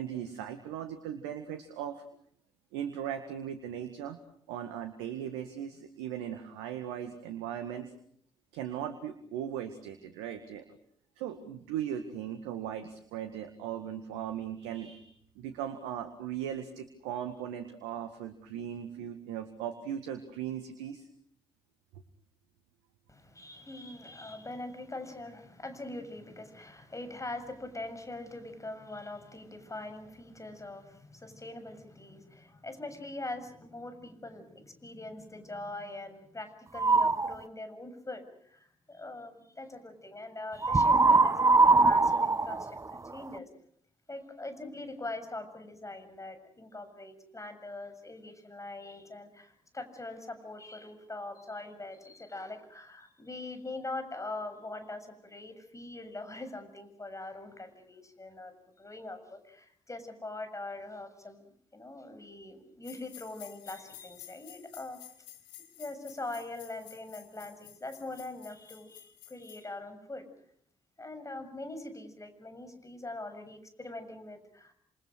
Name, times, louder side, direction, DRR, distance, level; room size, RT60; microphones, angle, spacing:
voice 1, 0.0-2.0 2.7-4.2 4.5-7.9 8.5-10.6 11.2-15.1 15.4-21.1, right 9 dB, 70° right, 9 dB, 1.9 m, -38 dB
voice 2, 23.1-43.5 44.1-61.5 61.7-65.0 65.8-70.3 71.0-74.7, left 2 dB, 20° left, 10 dB, 7.1 m, -43 dB
sound 1, 36.7-37.3 40.6-43.4, right 3 dB, 20° right, 1.1 m, -22 dB
sound 2, 62.8-69.6, left 14 dB, 75° left, 3.2 m, -52 dB
29.0 x 27.5 x 6.3 m, 0.66 s
figure-of-eight pair, 40°, 14 cm